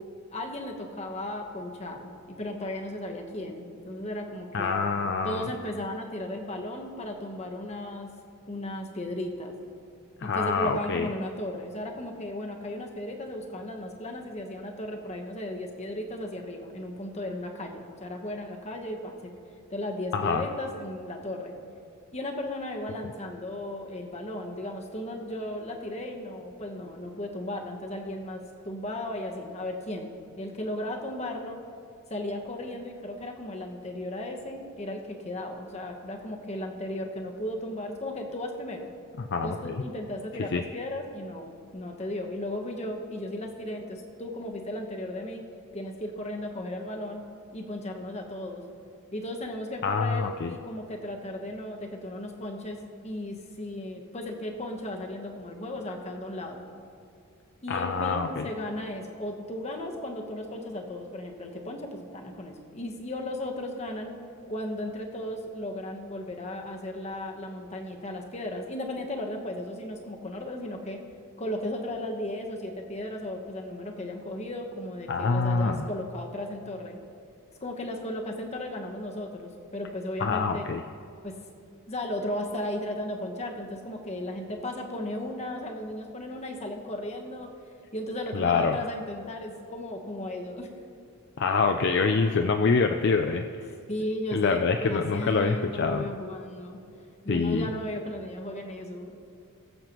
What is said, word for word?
alguien le tocaba ponchar, y pero todavía no se sabía quién. Entonces era como que todos Ah, empezaban a tirar el balón para tumbar unas, unas piedritas y que se ah, ok. colocaban como en una torre. O sea, era como que, bueno, acá hay unas piedritas, se buscaban las más planas y se hacía una torre por ahí, no sé, de diez piedritas hacia arriba, en un punto de una calle. O sea, era fuera en la calle y pase de las diez Ajá. piedritas en la torre. Y una persona iba lanzando el balón, digamos, tú no, yo la tiré y no, pues no, no pude tumbarla, entonces alguien más tumbaba y así, a ver quién. Y el que lograba tumbarlo salía corriendo y creo que era como el anterior a ese, era el que quedaba, o sea, era como que el anterior que no pudo tumbar, es como que tú vas primero. Ajá, Entonces ok. tú intentaste Sí, tirar las sí. piedras y no, no te dio. Y luego fui yo y yo sí las tiré, entonces tú como fuiste el anterior de mí, tienes que ir corriendo a coger el balón y poncharnos a todos. Y todos tenemos que Ah, correr ok. y como que tratar de, no, de que tú no nos ponches y si, pues el que poncha va saliendo como el juego, se va quedando a un lado. Y en Ah, fin, ok. se gana es, o tú ganas cuando tú nos ponchas a todos, por ejemplo, el que poncha pues gana con eso. Y si o los otros ganan cuando entre todos logran volver a hacer la, la montañita a las piedras. Independiente del orden, pues eso sí no es como con orden, sino que coloques otra de las diez o siete piedras o pues el número que hayan cogido, como de que las hayas Ah, colocado atrás en torre. Es como que las colocaste en torre ganamos nosotros, pero pues ah, ok. obviamente, pues o sea, el otro va a estar ahí tratando de poncharte, entonces como que la gente pasa, pone una, o sea, los niños ponen una y salen corriendo, y entonces el otro va Claro. detrás a intentar, es como, como eso. Ah, ok. Oye, suena muy divertido, ¿eh? Sí, yo La verdad sé, es que pero no- nunca lo había sí, obvio, escuchado. jugando. Yo no, ya no Sí. veo que los niños jueguen eso.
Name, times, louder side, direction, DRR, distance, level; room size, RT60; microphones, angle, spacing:
voice 1, 0.3-4.8 5.2-8.1 8.5-9.5 10.2-19.1 19.7-21.5 22.1-31.6 32.1-38.9 39.4-45.4 45.7-47.2 47.5-48.6 49.1-56.6 57.6-64.2 64.5-71.0 71.4-77.0 77.6-80.7 81.2-81.4 81.9-87.5 87.9-90.7 93.9-96.8 97.2-99.3, left 1 dB, 30° left, 2 dB, 1.0 m, -35 dB
voice 2, 4.5-5.5 10.2-11.1 20.1-20.4 39.2-39.8 40.5-40.6 49.8-50.5 57.7-58.5 75.1-75.9 80.2-80.8 88.3-88.8 91.4-93.4 94.3-96.1 97.3-97.7, left 4 dB, 50° left, 5 dB, 0.4 m, -25 dB
20.5 x 7.7 x 3.0 m, 2.4 s
head